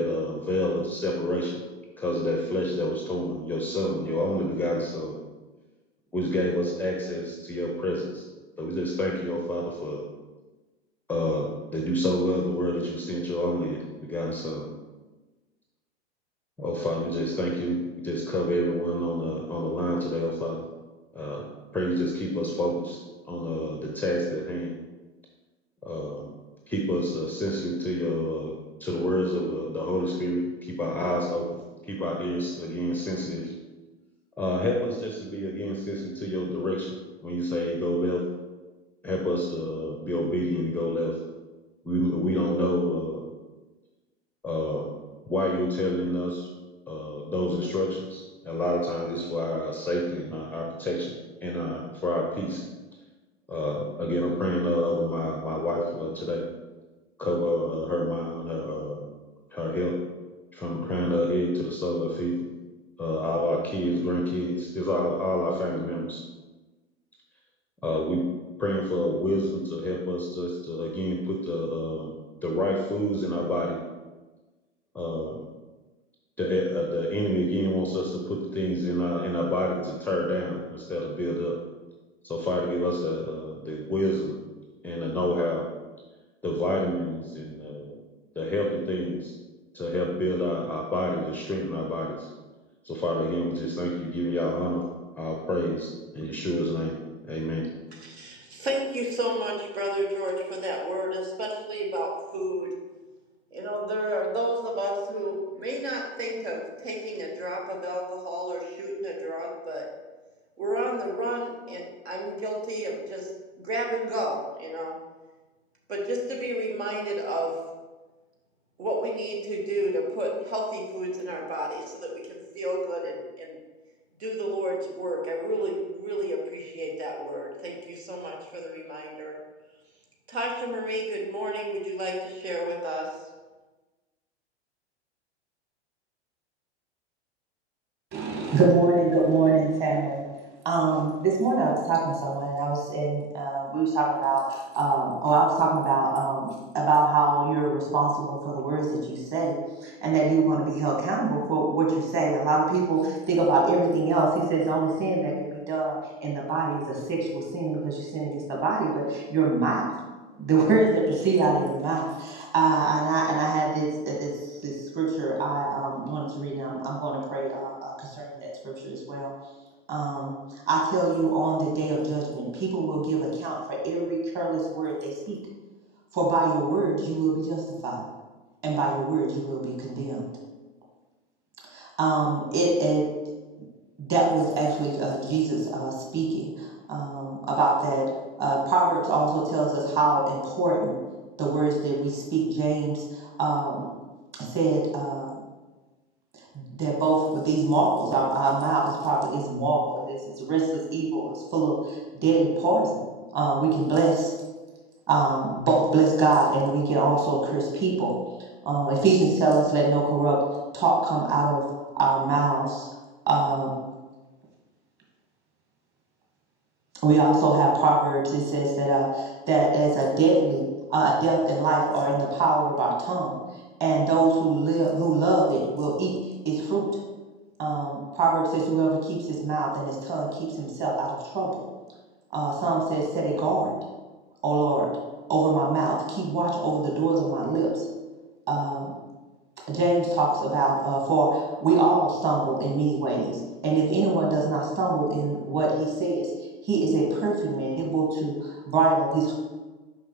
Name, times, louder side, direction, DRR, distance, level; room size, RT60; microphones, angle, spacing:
voice 1, 0.0-1.6 2.0-5.2 6.1-8.2 8.6-10.1 11.1-14.7 16.6-20.7 21.1-23.0 23.3-24.8 25.8-26.3 26.7-28.5 28.8-33.5 34.4-38.3 39.0-41.2 41.8-43.3 44.4-44.9 45.3-46.5 46.9-52.7 53.5-56.5 57.2-59.1 59.5-60.0 60.5-62.5 63.0-66.2 67.8-68.3 68.6-72.1 72.4-73.8 74.9-75.5 76.4-81.6 82.2-84.4 84.8-85.7 86.4-88.0 88.4-89.3 89.7-92.3 92.8-94.9 95.2-97.7, left 1 dB, 5° left, 0 dB, 0.5 m, -28 dB
voice 2, 98.0-102.7 103.5-109.8 110.6-113.3 113.6-114.9 115.9-117.5 118.8-123.6 124.2-129.4 130.3-133.1, right 1 dB, 70° right, 0 dB, 1.5 m, -31 dB
voice 3, 138.1-140.3 140.7-149.6 149.8-159.8 160.4-169.3 169.9-170.3 170.7-175.4 176.1-178.0 178.6-180.3 181.7-183.1 184.0-188.1 188.4-191.0 191.4-193.9 194.4-195.3 196.5-203.0 203.3-204.3 205.1-208.1 208.7-210.4 210.7-211.6 212.0-212.9 213.3-213.8 217.0-223.4 223.8-226.9 227.6-231.5 232.3-233.7 234.4-234.9 235.3-237.8 238.5-238.9 239.7-246.3 246.6-249.3, right 3 dB, 30° right, -2 dB, 2.0 m, -24 dB
6.3 x 5.3 x 3.4 m, 1.2 s
figure-of-eight pair, 95°, 33 cm